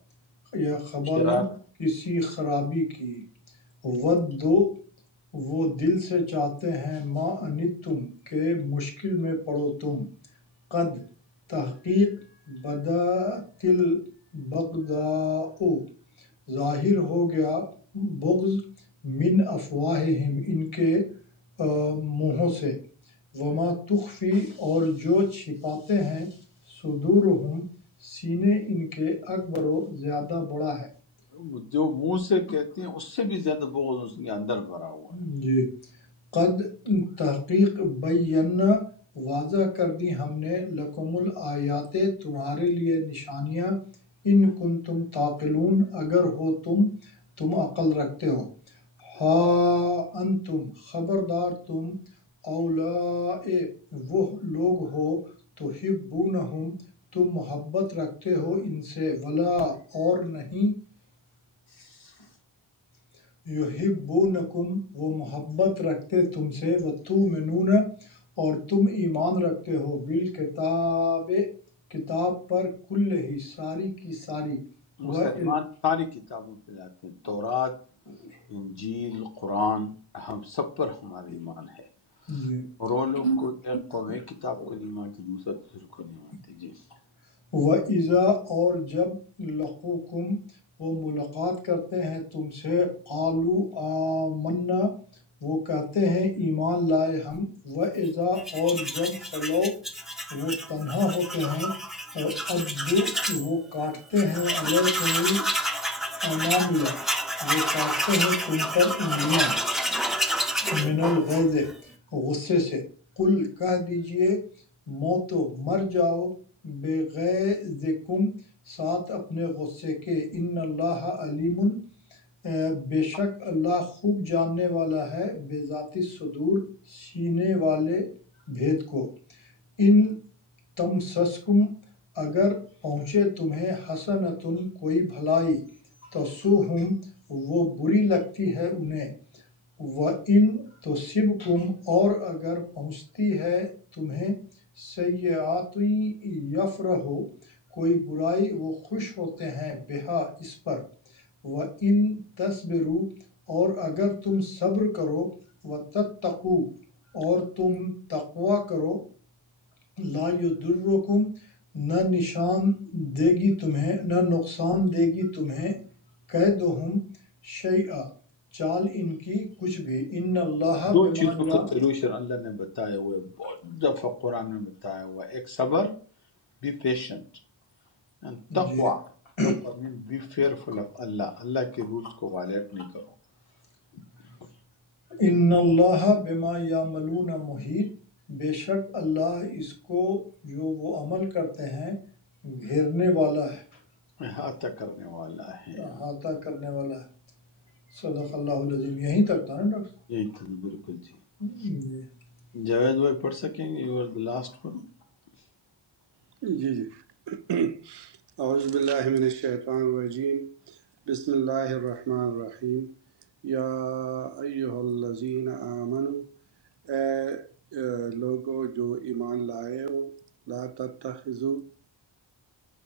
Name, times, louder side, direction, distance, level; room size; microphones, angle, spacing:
voice 1, 0.5-1.3 1.8-3.2 3.8-4.7 5.3-10.0 10.7-11.0 11.5-12.1 12.5-14.0 14.3-15.8 16.5-17.7 17.9-18.6 19.0-21.0 21.6-22.7 23.3-26.3 26.7-27.6 28.0-30.9 35.1-35.7 36.3-38.8 39.1-43.8 44.2-46.9 47.4-48.5 49.0-52.0 52.4-55.2 55.6-56.7 57.1-60.7 63.4-67.9 68.4-71.5 71.9-74.6 75.0-75.5 78.2-78.3 82.3-82.7 83.2-83.4 84.6-84.7 87.5-90.4 90.8-94.9 95.4-99.7 100.3-101.7 102.1-105.4 106.2-106.9 107.4-109.5 110.7-111.7 112.1-112.8 113.2-114.4 114.9-116.3 116.6-118.3 118.7-121.8 122.4-126.6 126.9-128.0 128.5-129.0 129.8-130.2 130.8-131.7 132.2-132.6 132.8-135.6 136.0-137.0 137.3-139.1 139.8-143.7 144.0-144.4 144.8-147.2 147.8-150.8 151.4-153.1 153.5-155.3 155.6-156.6 157.1-159.0 160.0-161.3 161.7-165.8 166.3-167.0 167.4-168.1 168.5-171.6 178.7-178.8 179.4-179.5 185.2-187.9 188.3-191.9 192.4-193.6 195.7-197.0 197.9-199.8 201.4-202.0, left 3 dB, 85° left, 1.4 m, -26 dB
voice 2, 31.3-35.1 61.8-62.1 75.0-77.7 78.5-81.8 82.3-82.5 82.8-86.7 170.8-175.9 176.6-177.2 178.2-179.1 179.4-183.0 194.2-195.8 199.7-199.8 200.1-201.2 201.6-201.7 202.5-204.8, left 4 dB, 55° left, 0.6 m, -29 dB
Tools, 98.4-103.5 103.8-103.9 104.1-111.7, equal, ahead, 0.3 m, -29 dB
voice 3, 206.4-206.9 207.3-208.1 208.4-210.5 211.1-212.9 213.4-216.3 216.9-220.2 220.5-221.7, right 8 dB, 60° right, 0.5 m, -28 dB
5.3 x 3.3 x 2.7 m
wide cardioid pair, 65°, 47 cm